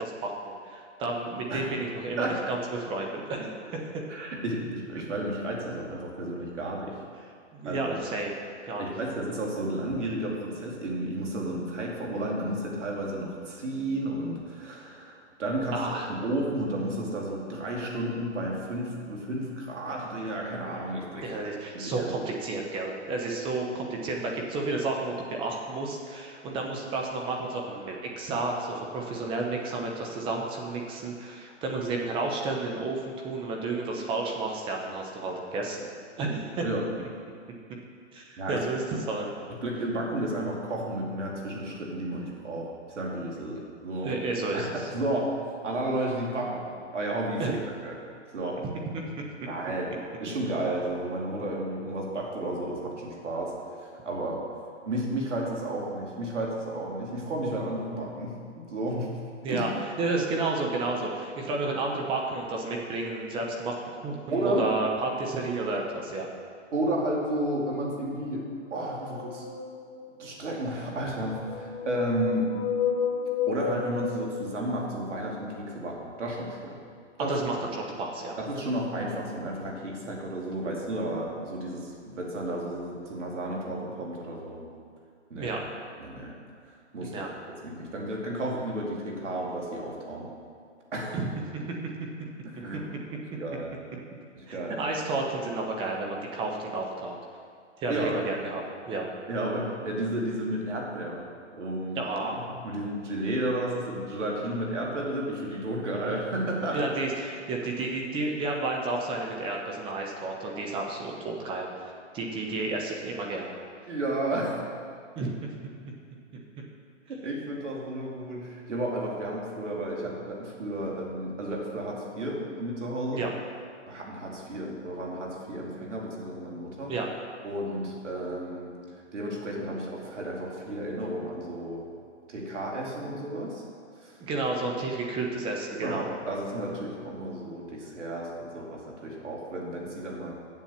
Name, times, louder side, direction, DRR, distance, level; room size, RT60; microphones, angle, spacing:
voice 1, 0.0-4.0 7.5-8.4 8.6-8.9 15.7-16.1 21.2-35.9 36.2-36.7 38.1-39.4 44.0-44.9 47.4-47.6 48.9-49.0 59.4-59.7 60.0-63.7 64.0-66.3 77.3-78.4 85.3-85.6 87.0-87.3 91.1-91.3 91.5-92.0 94.5-97.2 97.8-99.1 101.9-102.4 106.7-113.6 115.2-115.5 115.9-116.0 116.3-116.4 123.1-123.3 126.9-127.0 134.2-136.1, right 3 dB, 15° right, 0 dB, 0.8 m, -31 dB
voice 2, 4.1-7.0 7.6-8.0 8.8-21.5 21.7-22.1 36.6-36.8 38.4-38.6 39.5-43.6 43.8-44.1 44.5-45.3 45.6-46.7 46.9-47.4 47.8-48.0 48.3-48.6 49.4-49.9 50.2-54.4 54.9-59.1 59.5-59.6 64.3-64.7 66.7-69.4 70.2-72.5 73.5-76.8 77.2-77.4 78.4-84.7 85.3-85.6 86.0-86.3 86.7-87.2 87.6-90.3 90.9-91.2 92.4-92.8 93.4-93.7 94.4-94.8 97.9-98.2 99.3-101.2 101.5-102.0 102.3-106.8 113.9-114.5 117.2-123.2 123.9-126.9 127.4-128.7 129.1-131.9 132.3-133.6 134.0-134.2 135.7-140.3, right 1 dB, 75° right, -2 dB, 2.8 m, -32 dB
sound 1, 68.7-70.3 71.2-75.1, left 7 dB, 35° left, 0.9 m, -32 dB
7.6 x 7.4 x 7.3 m, 2.1 s
hypercardioid pair, 140°, 37 cm